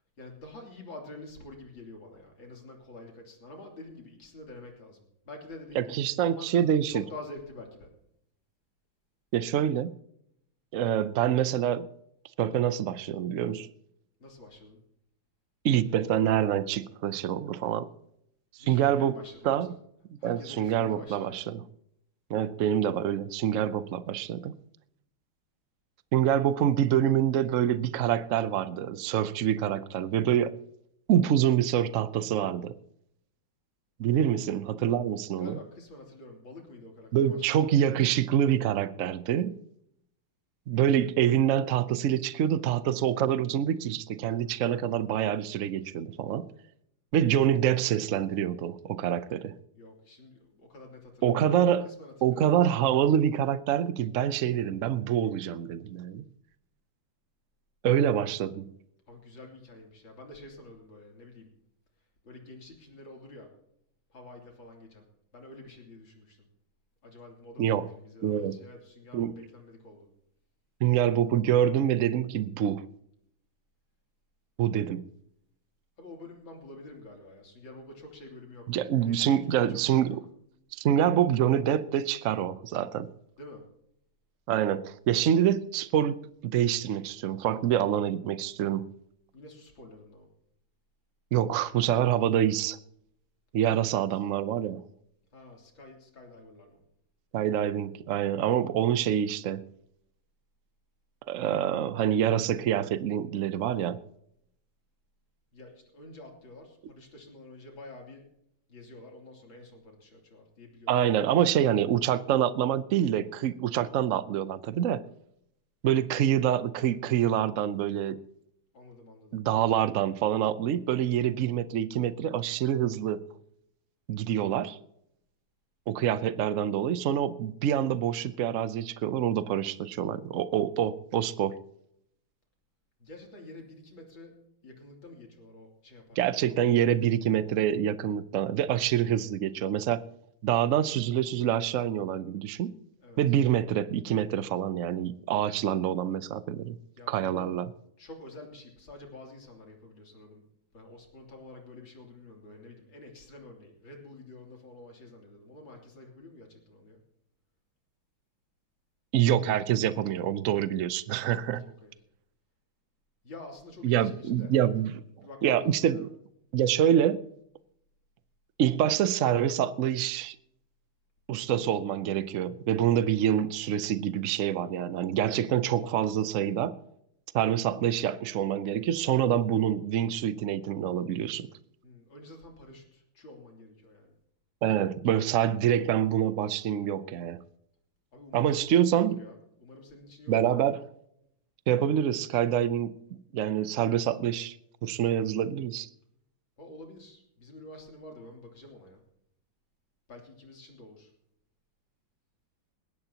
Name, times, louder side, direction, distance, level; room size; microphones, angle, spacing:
voice 1, 0.2-7.9 14.2-14.8 18.6-19.8 20.2-21.4 34.2-34.5 35.4-37.9 49.7-52.5 59.1-61.5 62.2-63.5 64.1-65.1 65.3-66.5 67.0-70.1 76.0-78.7 79.0-80.2 83.4-83.6 89.3-90.3 93.7-94.3 95.3-96.8 105.5-108.3 108.7-111.8 118.7-119.4 133.0-134.4 134.6-137.0 143.0-143.2 146.9-147.6 148.0-150.5 150.7-157.0 161.6-162.0 163.2-164.6 165.1-166.1 181.8-184.1 185.5-185.8 188.1-190.5 196.6-199.0 200.1-201.1, left 2 dB, 70° left, 3.8 m, -48 dB
voice 2, 5.8-7.0 9.3-9.9 10.7-11.9 12.4-13.7 15.6-17.9 18.7-19.2 19.5-19.7 20.2-21.6 22.3-24.6 26.1-30.6 31.1-32.8 34.0-35.6 37.1-39.6 40.7-46.5 47.1-49.6 51.2-51.9 52.2-56.2 57.8-58.7 67.6-67.9 68.2-68.6 69.1-69.3 70.8-72.8 74.6-75.1 78.7-80.2 80.7-83.1 84.5-88.9 91.3-92.8 93.5-94.8 97.3-99.6 101.3-104.0 110.9-115.0 115.8-118.2 119.3-123.2 124.1-124.8 125.9-131.6 136.2-140.0 140.4-142.7 143.2-146.8 147.1-147.7 159.1-161.6 163.8-164.9 165.4-166.1 166.5-167.2 168.6-170.3 171.3-176.8 177.3-181.5 184.6-187.4 188.3-189.2 190.3-190.8 191.7-193.0 193.3-194.5 194.8-195.9, right 10 dB, 80° right, 0.7 m, -26 dB
20.0 x 17.0 x 2.9 m
omnidirectional pair, 2.2 m